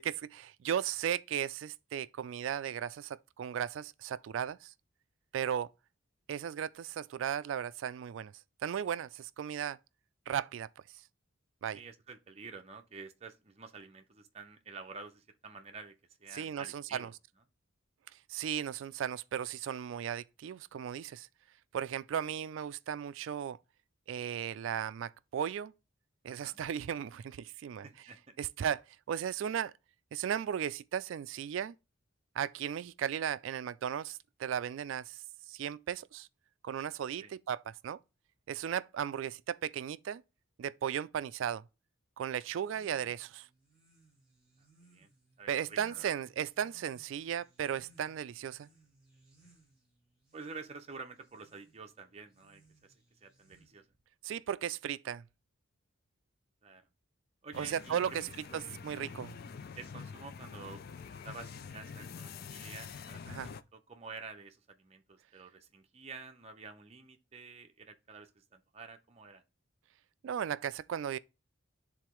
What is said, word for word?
Que es yo sé que es, este, comida de grasas sat con grasas saturadas, pero esas grasas saturadas, la verdad, saben muy buenas. Están muy buenas, es comida rápida, pues, Sí, vaya. ese es el peligro, ¿no? Que estos mismos alimentos están elaborados de cierta manera de que Sí, sean no son sanos. adictivos, ¿no? Sí, no son sanos, pero sí son muy adictivos, como dices. Por ejemplo, a mí me gusta mucho, eh, la McPollo, esa Ajá. está bien buenísima. Está o sea, es una es una hamburguesita sencilla. Aquí en Mexicali, la en el McDonald's te la venden a cien pesos con una sodita Sí. y papas, ¿no? Es una hamburguesita pequeñita de pollo empanizado, con lechuga y aderezos. Ah, muy bien. Ha de Pe estar es tan rica, ¿no? sen es tan sencilla, pero es tan deliciosa. Pues, debe ser seguramente por los aditivos también, ¿no? Y que se hace que sea tan deliciosa. Sí, porque es frita. Claro. O Oye, sea, y todo lo por que es frito ejemplo es muy rico. el consumo cuando estabas en casa con tu familia, Ajá. ¿co cómo era de esos alimentos? ¿Te lo restringían, no había un límite, era cada vez que se te antojara, cómo era? No, en la casa cuando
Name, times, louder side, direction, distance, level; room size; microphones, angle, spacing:
voice 1, 0.3-4.7 5.3-5.7 6.3-8.3 8.6-9.8 10.3-10.7 11.6-11.8 16.3-17.1 18.3-21.3 21.7-23.6 24.1-25.7 26.2-27.9 28.4-29.7 30.1-31.8 32.4-35.2 35.5-36.3 36.6-38.0 38.5-40.2 40.6-41.6 42.2-43.5 45.5-48.7 54.2-55.2 57.5-58.3 58.5-59.3 63.3-63.5 70.2-71.2, right 9 dB, 70° right, 0.3 m, -36 dB
voice 2, 11.7-15.9 16.2-17.1 26.2-26.6 27.8-28.4 37.2-37.3 44.8-45.1 45.4-46.0 50.3-52.9 53.2-53.9 56.6-56.9 57.4-58.2 58.5-58.6 59.7-63.4 63.7-69.4, right 4 dB, 30° right, 0.7 m, -49 dB
sound 1, 42.5-54.0, right 2 dB, 5° right, 3.6 m, -66 dB
sound 2, 57.5-63.6, left 6 dB, 50° left, 0.3 m, -46 dB
9.8 x 3.7 x 3.0 m
head